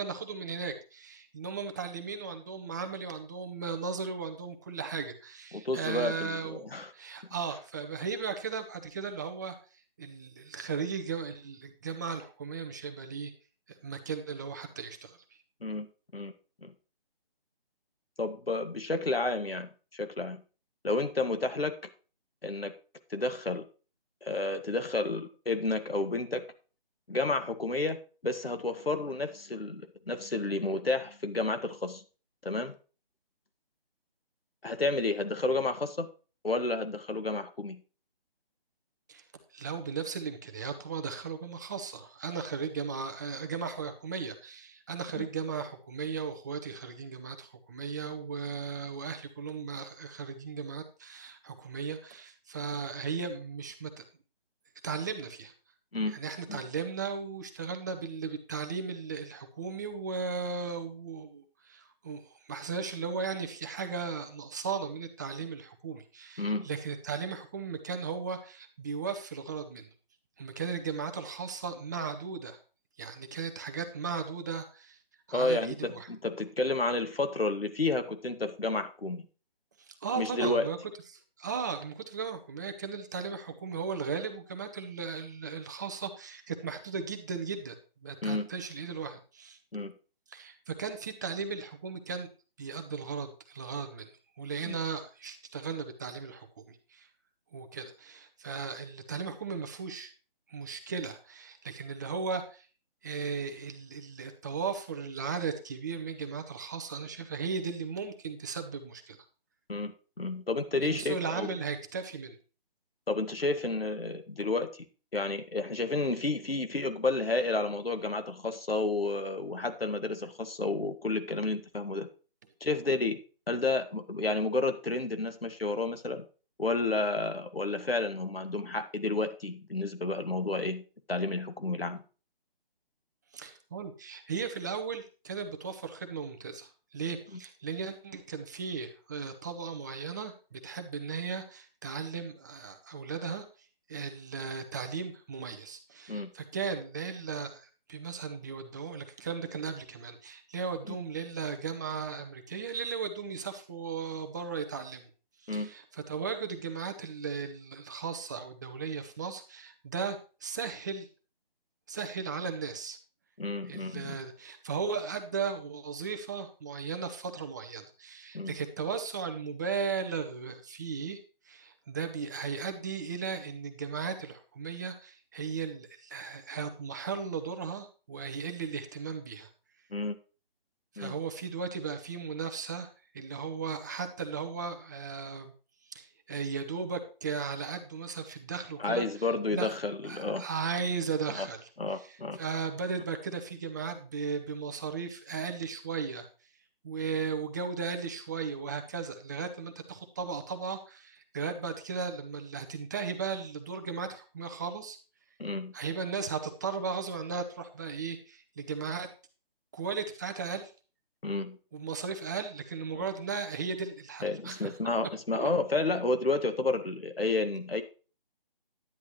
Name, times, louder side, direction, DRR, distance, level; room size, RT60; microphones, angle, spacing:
voice 1, 0.0-9.6 10.0-13.3 13.7-15.2 39.1-39.2 39.5-54.0 54.8-55.5 56.1-69.9 70.4-72.6 73.0-75.0 75.3-76.1 80.0-80.8 81.1-87.8 88.0-89.6 90.3-92.3 92.6-94.1 94.4-97.1 97.5-100.1 100.5-102.7 103.0-109.2 110.8-112.4 133.3-143.5 143.9-155.1 155.4-161.1 161.9-163.0 163.7-171.2 171.5-179.5 180.9-182.9 183.1-185.5 185.9-189.0 189.5-189.8 190.0-196.3 196.8-205.0 205.7-209.1 209.7-210.7 211.7-214.7 215.3-215.5, right 5 dB, 20° right, 7 dB, 0.7 m, -36 dB
voice 2, 5.5-6.9 15.6-15.9 16.1-16.3 16.6-16.7 18.2-20.4 20.8-21.7 22.4-22.7 23.1-23.6 24.2-26.4 27.1-28.0 28.2-32.0 32.4-32.7 34.6-36.1 36.4-37.8 45.2-45.3 55.9-56.2 56.5-56.6 66.4-66.7 75.3-79.3 80.2-80.7 88.2-88.5 89.7-89.9 94.7-94.8 109.7-109.9 110.2-111.6 113.1-114.9 115.1-122.1 122.6-123.2 123.5-126.3 126.6-132.0 146.1-146.3 150.9-151.0 155.5-155.7 163.4-164.2 168.3-168.6 179.9-180.2 181.0-181.2 188.8-190.4 191.4-191.5 191.8-192.4 205.4-205.7 211.2-211.6 212.9-213.1 214.2-217.8, left 3 dB, 90° left, 8 dB, 1.8 m, -31 dB
11.5 x 9.9 x 3.1 m, 0.35 s
figure-of-eight pair, 155°, 29 cm